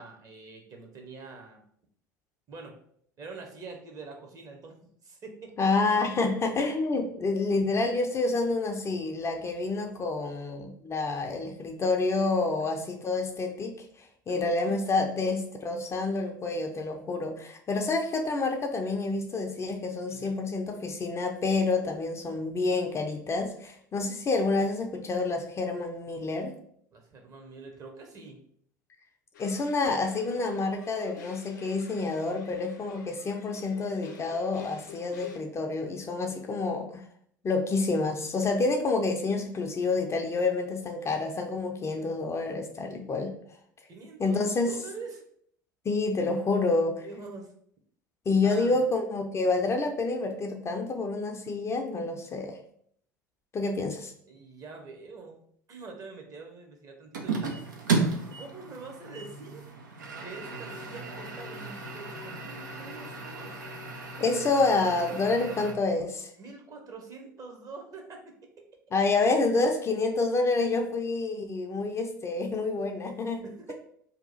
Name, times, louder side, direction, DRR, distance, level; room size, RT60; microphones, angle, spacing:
voice 1, 0.0-1.6 2.5-2.8 3.2-4.8 5.0-5.5 20.1-20.4 26.9-28.4 43.9-45.2 47.0-47.5 48.4-48.8 54.3-55.4 55.7-57.4 58.4-59.6 60.2-63.5 66.4-68.3 73.4-73.7, right 4 dB, 35° right, 2 dB, 0.9 m, -45 dB
voice 2, 5.6-26.5 29.4-37.0 37.4-43.3 44.2-44.7 45.8-47.1 48.3-52.6 53.5-54.1 64.2-66.3 68.9-73.4, left 3 dB, 30° left, 4 dB, 0.5 m, -28 dB
sound 1, 29.3-35.4, left 7 dB, 70° left, 0.6 m, -49 dB
sound 2, 57.1-65.7, right 4 dB, 80° right, 0.5 m, -34 dB
2.8 x 2.3 x 4.0 m, 0.64 s
hypercardioid pair, 75°, 10 cm